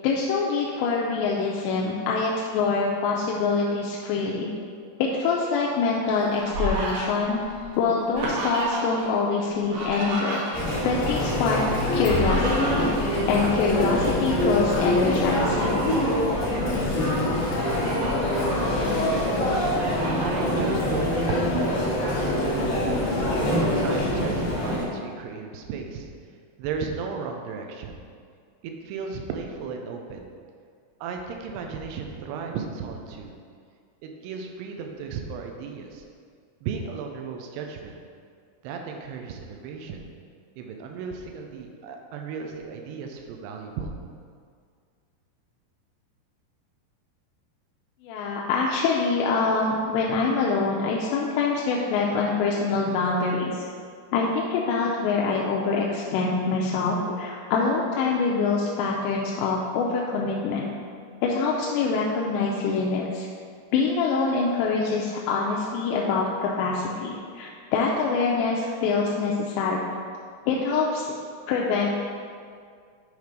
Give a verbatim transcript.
There's no need for realism. I explore possibilities freely. It feels like mental exploration. Well, those thoughts don't always lead anywhere, but they spark curiosity, and curiosity feels energizing. As we create space, there's no wrong direction. It feels playful and open. I think imagination thrives in solitude. It gives freedom to explore ideas. Being alone removes judgment. That encourages innovation. Even unrealistic, ide- uh, unrealistic ideas feel valuable. Yeah, actually, um, when I'm alone, I sometimes reflect on personal boundaries. I think about where I overextend myself. Alone time reveals patterns of overcommitment. It helps me recognize limits. Being alone encourages honesty about capacity. That awareness feels necessary. It helps prevent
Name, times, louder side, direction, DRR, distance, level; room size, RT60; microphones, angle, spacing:
voice 1, 0.0-4.5 5.0-7.4 7.8-10.4 10.8-12.9 13.3-15.8 48.0-53.6 54.1-60.7 61.2-63.3 63.7-69.8 70.5-71.1 71.5-72.0, left 4 dB, 85° left, -3 dB, 2.8 m, -25 dB
Fowl, 5.8-9.1 9.4-10.9 11.8-13.9 14.4-14.6 15.2-16.3 16.9-17.0 17.3-18.1 18.7-19.3 19.8-20.5, right 2 dB, 65° right, 2.6 m, -32 dB
Chatter, 10.5-24.8, left 1 dB, 50° left, 2.2 m, -24 dB
voice 2, 20.2-22.6 23.4-26.1 26.6-28.0 28.9-30.3 31.0-33.3 34.0-36.0 36.6-38.0 38.6-40.1 40.6-43.9, right 5 dB, 85° right, 3 dB, 2.6 m, -35 dB
9.3 x 3.4 x 5.2 m, 2.1 s
omnidirectional pair, 5.1 m